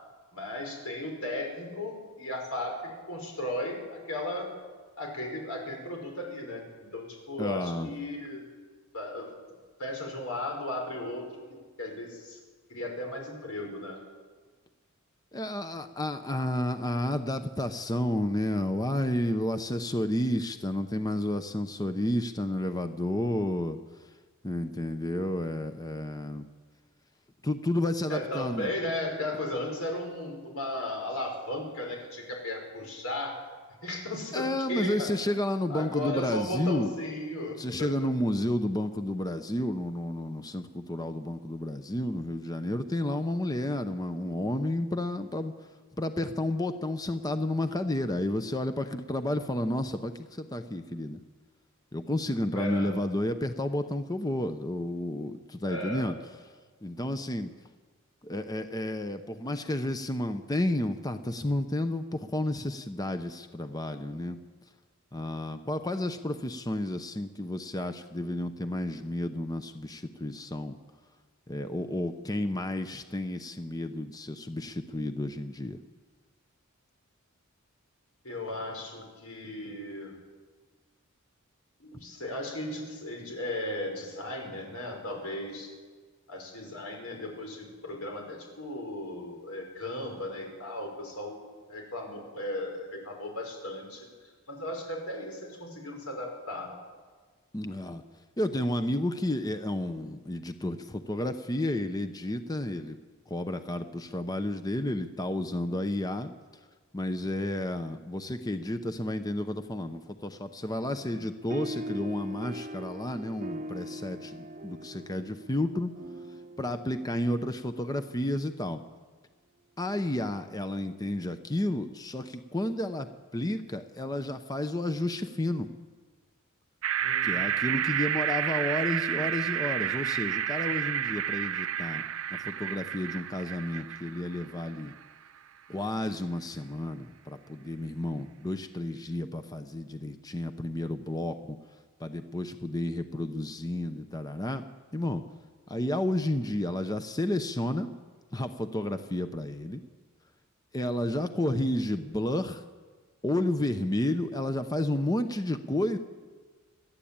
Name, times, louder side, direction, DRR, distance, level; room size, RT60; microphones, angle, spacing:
voice 1, 0.3-4.5 5.0-8.5 8.9-9.3 9.8-11.3 11.8-12.4 12.7-14.0 28.1-33.4 33.8-35.1 35.7-38.1 52.5-52.9 55.6-56.1 78.2-80.2 81.8-85.7 86.3-91.4 91.7-94.1 94.5-96.7 110.8-111.2 127.0-127.4, left 1 dB, 90° left, 1 dB, 5.9 m, -36 dB
voice 2, 7.4-7.9 15.3-24.1 24.4-26.4 27.4-28.7 34.3-36.9 37.6-45.5 46.0-51.2 51.9-56.1 56.8-57.5 58.2-64.4 65.1-70.8 71.5-75.8 97.5-98.0 98.4-103.0 103.3-106.3 106.9-115.9 116.6-118.8 119.8-125.7 127.2-132.0 132.3-134.9 135.7-141.6 142.0-144.6 144.9-145.2 145.7-147.9 148.3-149.8 150.7-152.6 153.2-156.0, left 1 dB, 15° left, 9 dB, 0.7 m, -31 dB
sound 1, 111.5-118.4, equal, 35° right, 0.8 m, -41 dB
sound 2, 126.8-135.0, right 9 dB, 65° right, 0.6 m, -30 dB
29.5 x 11.5 x 8.8 m, 1.5 s
head